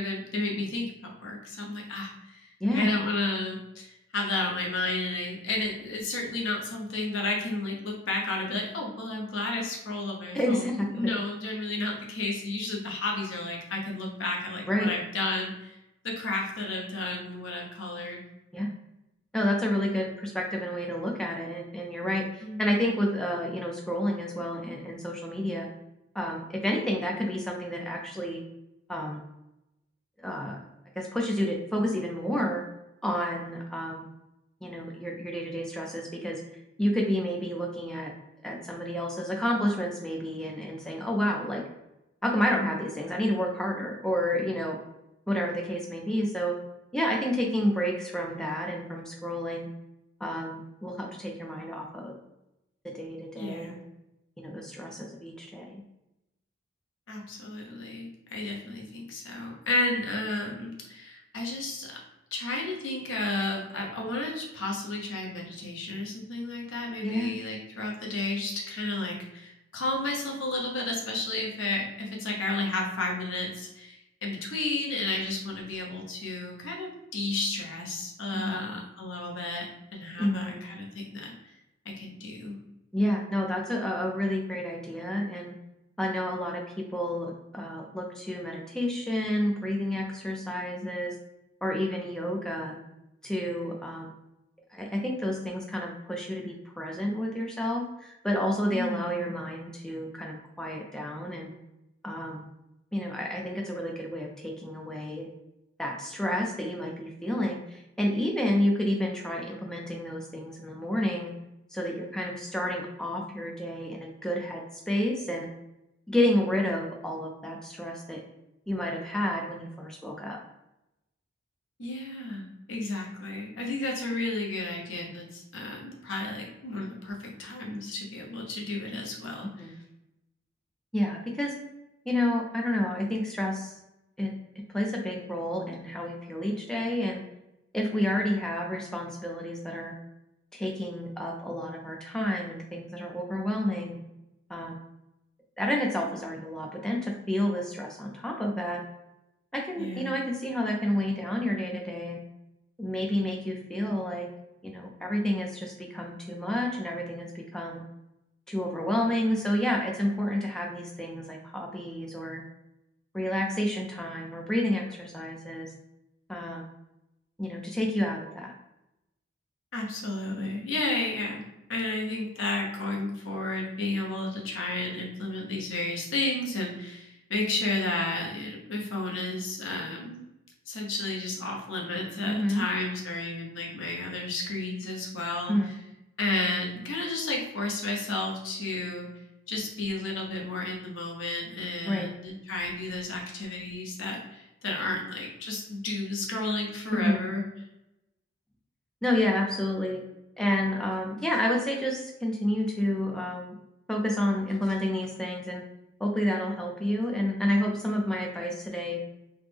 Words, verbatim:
They they make me think about work, so I'm like, "Ah, I Yeah. don't wanna have that on my mind," and I and it it's certainly not something that I can, like, look back on and be like, "Oh, well, I'm glad I scrolled on my phone." Exactly. No, generally not the case. Usually the hobbies are like, I can look back at, like, what Right. I've done, the craft that I've done, what I've colored. Yeah. No, that's a really good perspective and way to look at it, and and you're right. And I Mhm. think with, uh, you know, scrolling as well in in social media, um, if anything, that could be something that actually, um, uh, I guess pushes you to focus even more on, um, you know, your your day-to-day stresses because you could be maybe looking at at somebody else's accomplishments maybe and and saying, "Oh, wow, like, how come I don't have these things? I need to work harder," or, you know, whatever the case may be. So, yeah, I think taking breaks from that and from scrolling um, will help to take your mind off of the day to day Yeah, and, you know, the stresses of each day. absolutely. I definitely think so. And, um, I just uh, trying to think of I, I want to possibly try meditation or something like that, Yeah. maybe like throughout the day, just to kind of like calm myself a little bit, especially if it if it's like I only have five minutes in between, and I just want to be able to kind of de-stress hmm uh, a little bit and have that hmm kind of thing that I can do. Yeah, no, that's a, a a really great idea. And I know a lot of people look, uh, look to meditation, breathing exercises, or even yoga to, um, I, I think those things kind of push you to be present with yourself, but also they allow your Mhm. mind to kind of quiet down. And, um, you know, I, I think it's a really good way of taking away that stress that you might be feeling. And even you could even try implementing those things in the morning so that you're kind of starting off your day in a good headspace and getting rid of all of that stress that you might have had when you first woke up. Yeah, exactly. I think that's a really good idea, and that's uh, the- probably like one of the perfect times to be able to do it as well. hmm Yeah, because, you know, I don't know, I think stress it it plays a big role in how we feel each day. And if we already have responsibilities that are taking up a lot of our time and things that are overwhelming, um, that in itself is already a lot. But then to feel the stress on top of that, I can, you know, Yeah. I can see how that can weigh down your day to day and maybe make you feel like, you know, everything has just become too much and everything has become too overwhelming. So, yeah, it's important to have these things like hobbies or relaxation time or breathing exercises, um, you know, to take you out of that. Absolutely. Yeah, yeah, yeah. And I think that going forward, being able to try and implement these various things and make sure that you know, my phone is um, essentially just off limits at Mm-hmm. times, or even like my other screens as well, Mm-hmm. and kind of just like force myself to just be a little bit more in the moment Right. and try and do those activities that that aren't like just doom scrolling Mm-hmm. forever. No, yeah, absolutely. And um, yeah, I would say just continue to um, focus on implementing these things, and hopefully that'll help you. And and I hope some of my advice today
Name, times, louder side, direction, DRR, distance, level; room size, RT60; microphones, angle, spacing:
voice 1, 0.0-10.6 10.9-15.8 16.0-18.2 22.4-23.0 53.3-53.8 57.1-61.9 62.3-79.7 79.9-81.3 82.0-82.6 98.7-99.3 121.8-129.7 149.8-150.1 169.7-171.4 171.7-180.2 180.7-185.6 186.2-189.1 189.5-197.4, left 2 dB, 85° left, 0 dB, 0.8 m, -32 dB
voice 2, 2.6-2.9 10.3-11.1 14.7-14.9 18.5-18.7 19.3-25.7 26.1-28.4 28.9-29.2 30.2-30.6 31.0-32.6 33.0-34.1 34.6-36.4 36.8-38.1 38.4-41.6 42.2-44.8 45.3-46.5 46.9-49.7 50.2-52.2 52.9-53.7 54.4-55.8 67.0-67.4 78.3-78.7 80.2-80.6 82.9-85.5 86.0-86.6 86.9-91.2 91.6-92.8 93.2-94.1 94.7-101.5 102.0-102.5 102.9-105.3 105.8-111.3 111.7-115.5 116.1-118.2 118.7-120.4 129.6-129.7 130.9-131.6 132.1-133.8 134.2-134.3 134.7-137.2 137.7-139.9 140.5-144.0 144.5-144.8 145.6-148.8 149.5-152.2 152.8-154.3 154.6-157.8 158.5-162.4 163.1-165.7 166.3-166.6 167.4-168.5 182.3-182.6 185.5-185.7 191.9-192.1 196.9-197.2 199.0-200.0 200.4-203.4 203.9-205.6 206.0-209.0, left 1 dB, 5° left, -1 dB, 0.3 m, -30 dB
3.3 x 2.0 x 3.3 m, 0.89 s
head